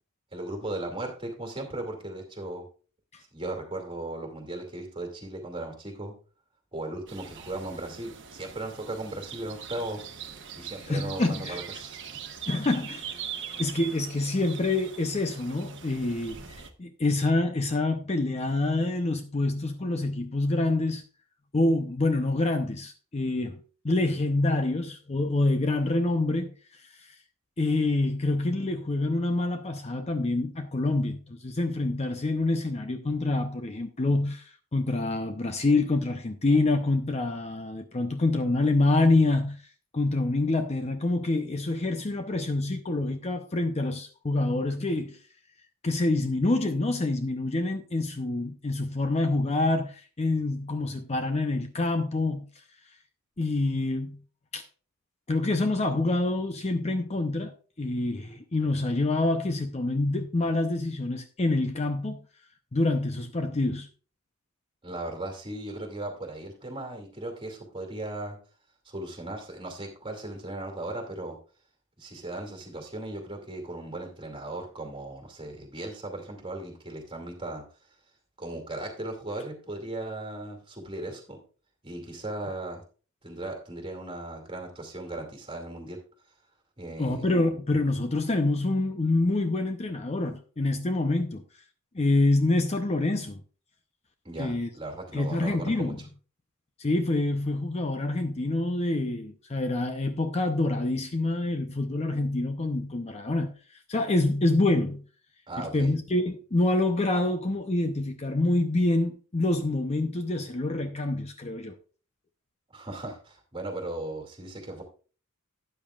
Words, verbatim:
el grupo de la muerte, como siempre, porque de hecho yo recuerdo los mundiales que he visto de Chile cuando éramos chicos, o el último que jugamos en Brasil, siempre nos toca con Brasil en octavo y siempre nos manda para la casa. Es que, es que siempre es eso, ¿no? Eh, esa, esa peleada de los puestos con los equipos grandes, o bueno, no grandes, eh, legendarios o, o de gran renombre, eh, creo que le juegan una mala pasada también a Colombia. Entonces, enfrentarse en un escenario contra, por ejemplo, contra Brasil, contra Argentina, contra, de pronto contra una Alemania, contra una Inglaterra, como que eso ejerce una presión psicológica frente a los jugadores que, que se disminuyen, ¿no? Se disminuyen en, en su, en su forma de jugar, en cómo se paran en el campo, y creo que eso nos ha jugado siempre en contra, eh, y nos ha llevado a que se tomen de- malas decisiones en el campo durante esos partidos. La verdad sí, yo creo que va por ahí el tema y creo que eso podría solucionarse. No sé cuál es el entrenador de ahora, pero si se dan esas situaciones, yo creo que con un buen entrenador como, no sé, Bielsa, por ejemplo, alguien que les transmita como carácter a los jugadores, podría suplir eso y quizá tendrá, tendrían una gran actuación garantizada en el Mundial. No, Eh, pero, pero nosotros tenemos un, un muy buen entrenador en este momento. Es Néstor Lorenzo, ya, que es, la verdad que que es no, no lo conozco argentino. mucho. Sí, fue, fue jugador argentino de, o sea, era época doradísima del fútbol argentino con, con Maradona. O sea, es, es bueno. Ah, El ok. tema es que no ha logrado como identificar muy bien los momentos de hacer los recambios, creo yo. Bueno, pero si dice que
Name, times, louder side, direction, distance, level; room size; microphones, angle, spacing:
voice 1, 0.3-2.6 3.3-6.1 6.7-10.0 10.5-12.0 64.8-68.4 68.9-71.4 72.0-77.6 78.4-81.4 81.8-82.8 83.2-86.0 86.8-87.2 94.2-95.9 105.5-105.9 112.7-114.8, right 2 dB, 25° right, 2.3 m, -37 dB
sound 1, 7.1-16.7, right 7 dB, 55° right, 1.1 m, -42 dB
voice 2, 10.8-11.6 12.5-13.0 13.6-16.4 16.8-21.0 21.5-23.6 23.8-27.2 27.6-39.6 39.9-45.2 45.8-52.5 53.4-54.2 54.5-54.6 55.3-57.5 57.8-62.2 62.7-63.9 87.0-91.4 91.9-93.4 94.4-94.7 95.1-96.0 96.8-103.5 103.9-105.0 105.6-111.8, left 2 dB, 30° left, 0.7 m, -26 dB
12.5 x 8.9 x 2.4 m
head